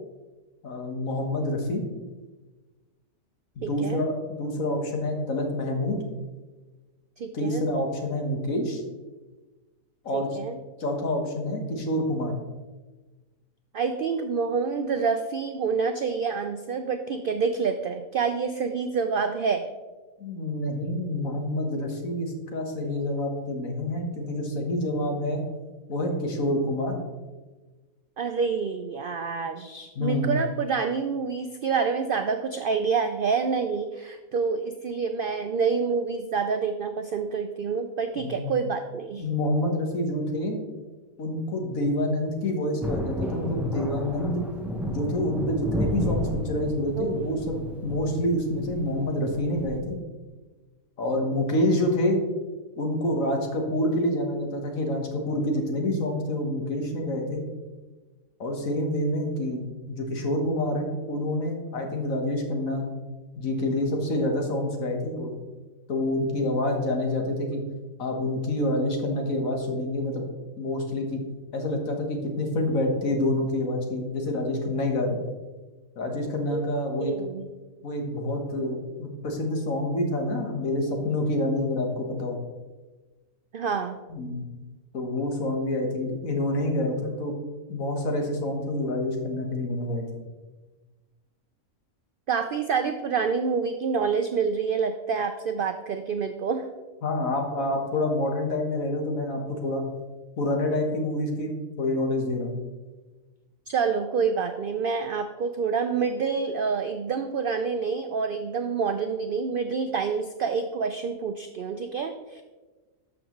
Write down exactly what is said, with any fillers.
मोहम्मद रफी। ठीक है। दूसरा दूसरा ऑप्शन है तलत महमूद। ठीक है। तीसरा ऑप्शन है मुकेश और ठीक है। चौथा ऑप्शन है किशोर कुमार। आई थिंक मोहम्मद रफी होना चाहिए आंसर, बट ठीक है देख लेते हैं क्या ये सही जवाब है। नहीं, मोहम्मद रफी इसका सही जवाब तो नहीं है, क्योंकि जो सही जवाब है वो है किशोर कुमार। अरे यार, मेरे को ना हम्म पुरानी मूवीज के बारे में ज्यादा कुछ आइडिया है नहीं, तो इसीलिए मैं नई मूवीज ज्यादा देखना पसंद करती हूँ, पर ठीक है कोई बात नहीं। मोहम्मद रफी जो थे उनको देवानंद की वॉइस कहा जाता था, मतलब देवानंद जो थे उनमें जितने भी सॉन्ग्स पिक्चराइज हुए थे वो सब मोस्टली उसमें से मोहम्मद रफी ने गाए थे। और मुकेश जो थे उनको राज कपूर के लिए जाना जाता था कि राज कपूर के जितने भी सॉन्ग्स थे वो मुकेश ने गाए थे। और सेम वे में कि जो किशोर कुमार है उन्होंने आई थिंक राजेश खन्ना जी के लिए सबसे ज़्यादा सॉन्ग्स गाए थे, वो तो उनकी आवाज़ जाने जाते थे कि आप उनकी और राजेश खन्ना की आवाज़ सुनेंगे, मतलब मोस्टली कि ऐसा लगता था कि कितनी फिट बैठती है दोनों की आवाज़ की, जैसे राजेश खन्ना ही गा रहे हैं। राजेश खन्ना का वो एक हम्म, वो एक बहुत प्रसिद्ध सॉन्ग भी था ना, मेरे सपनों की रानी, अगर आपको पता हो। हाँ। हम्म, तो वो सॉन्ग भी आई थिंक इन्होंने ही गाया था। तो बहुत सारे ऐसे सॉन्ग थे जो राजेश खन्ना के लिए बनाए थे। काफी सारी पुरानी मूवी की नॉलेज मिल रही है लगता है आपसे बात करके मेरे को। हाँ, आप आप थोड़ा मॉडर्न टाइम में रह रहे हो तो मैं आपको थोड़ा पुराने टाइम की मूवीज की थोड़ी नॉलेज दे रहा हूँ। चलो कोई बात नहीं, मैं आपको थोड़ा मिडिल, एकदम पुराने नहीं और एकदम मॉडर्न भी नहीं, मिडिल टाइम्स का एक क्वेश्चन पूछती हूँ, ठीक है।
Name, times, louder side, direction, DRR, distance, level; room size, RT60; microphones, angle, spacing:
voice 1, 0.6-1.8 3.6-4.1 4.4-6.0 7.3-8.8 10.0-10.3 10.8-12.3 20.2-25.4 25.9-27.0 30.0-30.4 38.2-38.6 39.2-40.6 41.2-44.5 44.9-50.0 51.0-52.2 52.8-57.4 58.4-62.9 63.4-65.4 65.9-67.6 68.0-70.2 70.6-71.2 71.5-75.2 76.0-77.1 77.8-82.4 84.1-84.4 84.9-87.4 87.7-90.1 97.0-99.8 100.4-102.5, left 1 dB, 70° left, 2 dB, 1.7 m, -27 dB
voice 2, 3.6-4.0 7.2-7.6 10.1-10.6 13.7-19.7 28.2-39.3 46.9-47.3 76.5-76.6 77.0-77.5 83.5-84.0 92.3-96.7 103.7-112.4, right 5 dB, 75° right, 8 dB, 0.5 m, -27 dB
Thunder, 42.8-49.8, equal, ahead, 0.5 m, -32 dB
12.0 x 6.1 x 3.1 m, 1.3 s
omnidirectional pair, 1.5 m